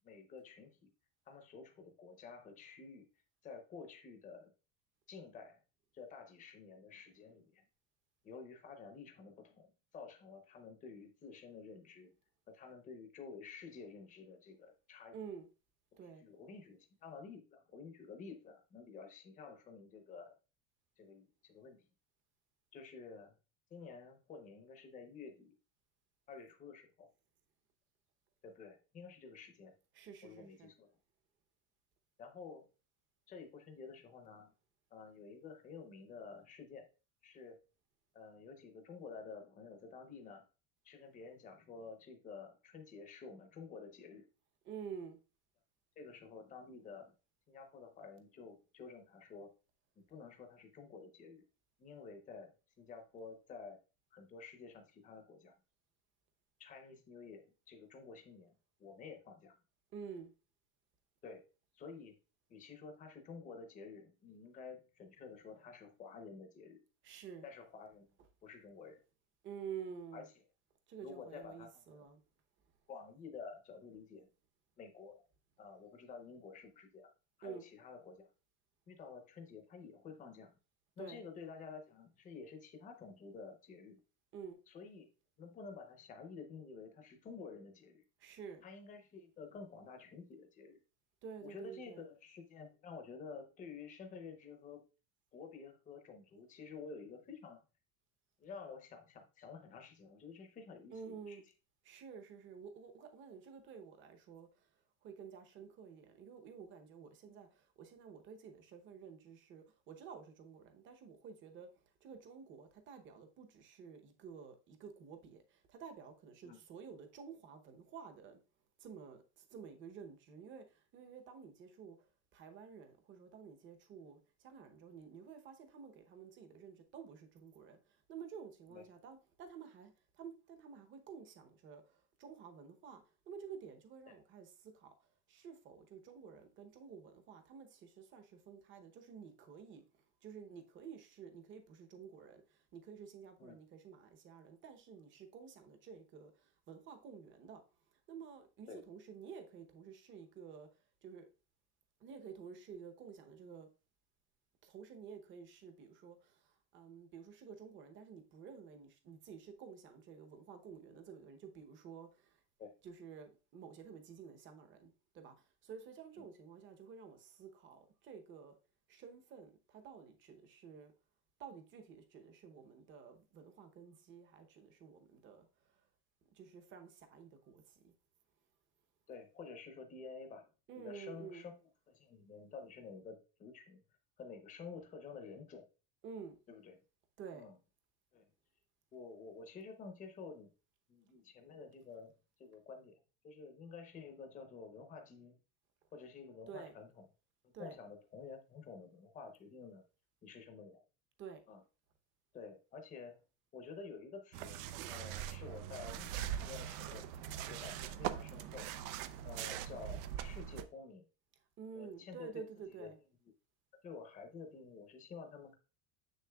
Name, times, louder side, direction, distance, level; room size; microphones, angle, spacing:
voice 1, 0.0-0.8 1.3-3.1 3.4-4.5 5.1-5.6 5.9-7.6 8.2-9.7 9.9-12.1 12.5-15.2 16.0-20.3 21.0-21.8 22.7-23.3 23.7-25.5 26.3-27.1 28.4-29.7 30.2-30.9 32.2-32.7 33.3-34.5 34.9-36.9 37.2-37.6 38.1-40.4 40.8-44.3 46.0-47.1 47.5-49.5 50.0-51.4 51.8-52.5 52.8-53.8 54.1-55.5 56.6-58.5 58.8-59.5 61.2-61.4 61.7-62.2 62.5-66.8 67.4-68.1 68.4-69.0 70.1-70.2 71.0-72.1 72.9-74.3 74.8-75.2 75.6-77.1 77.4-78.3 78.9-80.6 81.0-84.0 84.7-85.1 85.4-88.0 88.6-90.8 91.4-94.8 95.3-97.6 98.4-101.4 116.4-116.6 128.7-128.8 134.1-134.2 143.4-143.6 148.7-148.8 162.6-162.7 166.2-166.3 179.1-180.5 180.8-183.8 184.2-185.7 186.5-186.8 187.3-187.5 188.1-188.2 188.9-190.5 190.9-192.1 192.4-195.4 195.9-197.0 197.6-199.8 200.2-200.8 201.5-201.6 202.3-203.2 203.5-207.1 207.5-208.8 209.2-211.1 211.7-212.3 212.8-212.9 213.8-215.6, left 5 dB, 20° left, 0.7 m, -51 dB
voice 2, 15.1-15.5 16.0-16.2 29.9-30.7 44.6-45.2 59.9-60.3 67.0-67.5 68.2-68.3 69.4-70.3 70.9-72.2 77.4-77.7 81.0-81.2 84.3-84.6 88.2-88.6 91.2-92.1 100.9-101.4 101.8-104.7 105.0-111.7 112.0-118.4 118.8-122.1 122.3-139.8 140.2-147.6 148.1-150.7 151.0-151.3 152.0-153.7 154.6-162.4 162.8-168.6 168.9-170.9 171.4-175.8 176.3-177.9 180.7-181.5 186.0-186.4 187.2-187.4 196.5-196.8 197.5-197.7 201.2-201.4 211.6-213.0, right 6 dB, 30° right, 0.8 m, -51 dB
sound 1, 204.3-210.6, right 11 dB, 85° right, 0.7 m, -42 dB
7.3 x 6.5 x 2.3 m
cardioid pair, 175°, 41 cm